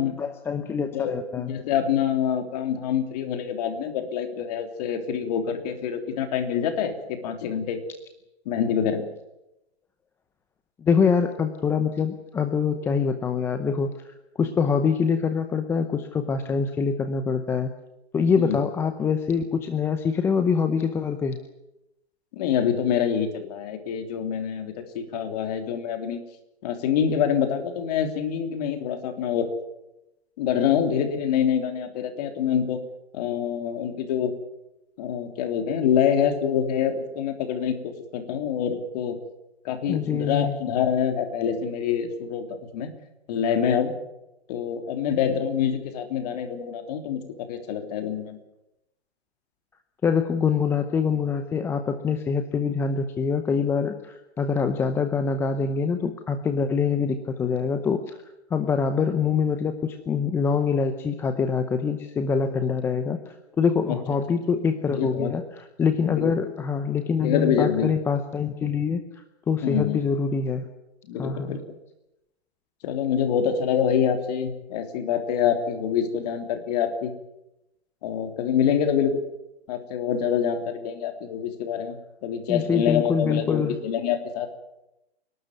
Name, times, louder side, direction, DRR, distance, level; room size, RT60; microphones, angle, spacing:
voice 1, 0.0-1.5 10.8-17.7 18.1-21.4 39.9-40.5 50.0-58.2 58.5-70.7 71.2-71.6 82.5-83.8, left 6 dB, 5° left, 8 dB, 0.7 m, -25 dB
voice 2, 1.5-7.8 8.4-9.0 18.4-18.6 22.3-26.2 26.6-29.5 30.4-32.8 33.1-34.3 35.0-39.2 39.6-42.9 43.3-43.9 44.5-47.2 47.5-48.4 63.9-64.0 64.9-65.3 66.1-66.3 67.2-67.9 69.6-70.0 71.1-71.6 72.8-77.1 78.0-79.2 79.7-84.5, left 8 dB, 40° left, 7 dB, 3.3 m, -26 dB
28.0 x 12.5 x 9.5 m, 0.89 s
hypercardioid pair, 145°, 32 cm